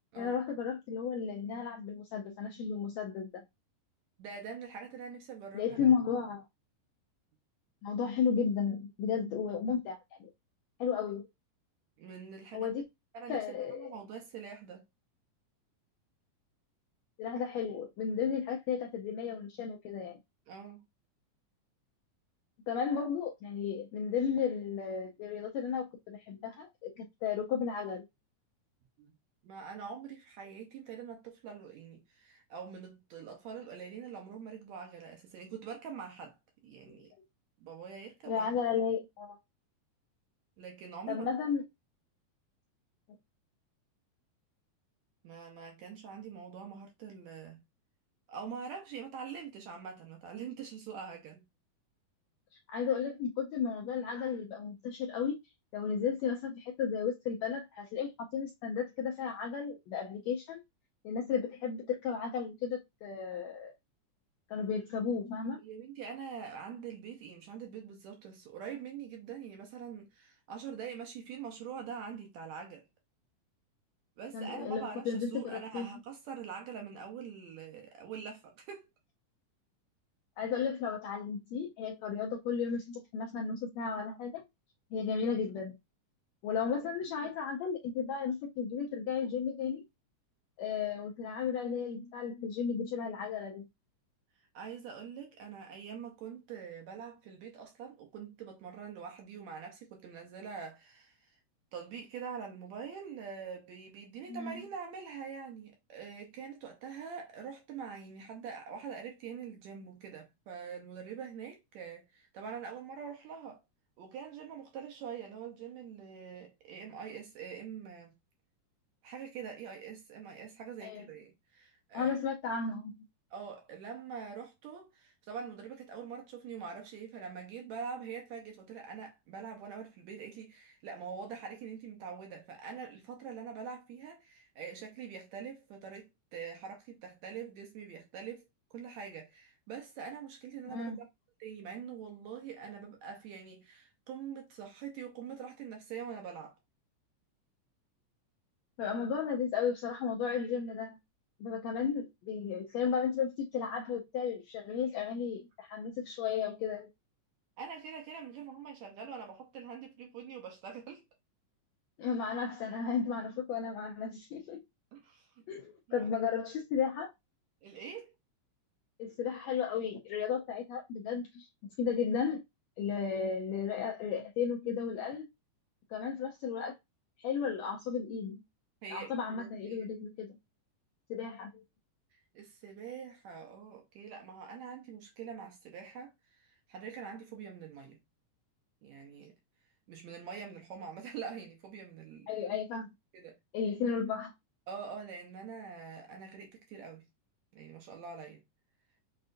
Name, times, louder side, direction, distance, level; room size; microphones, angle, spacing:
voice 1, 0.2-3.4 5.5-6.4 7.8-10.3 10.8-11.3 12.5-12.8 13.3-13.9 17.2-20.2 22.7-28.0 36.9-37.0 38.3-39.4 41.1-41.6 52.5-55.4 55.7-60.6 61.0-63.7 64.5-65.6 74.3-75.9 80.4-84.5 84.9-85.7 86.4-89.8 90.6-93.7 104.3-104.6 120.8-121.1 121.9-123.0 140.7-141.0 148.8-151.0 151.4-156.9 162.0-164.6 165.5-167.1 169.0-171.5 171.8-172.4 172.8-175.3 175.9-176.8 177.2-178.4 178.9-180.3 181.1-181.6 192.3-192.9 193.5-194.3, left 6 dB, 80° left, 1.5 m, -34 dB
voice 2, 4.2-5.9 12.0-12.7 13.1-14.8 20.5-20.8 29.0-29.1 29.4-36.4 36.6-37.1 37.6-38.5 40.6-41.2 45.2-47.6 48.3-51.5 65.6-72.9 74.2-78.9 87.1-87.3 94.6-101.2 101.7-113.6 114.0-118.1 119.0-122.2 123.3-138.4 138.7-140.9 141.4-146.5 157.6-161.0 164.9-165.5 165.9-166.1 167.6-168.1 178.8-179.9 182.3-188.0 188.8-189.3 189.9-192.3 193.1-193.4 194.7-197.1 197.5-198.4, right 7 dB, 70° right, 1.8 m, -44 dB
6.4 x 2.5 x 2.5 m
omnidirectional pair, 3.7 m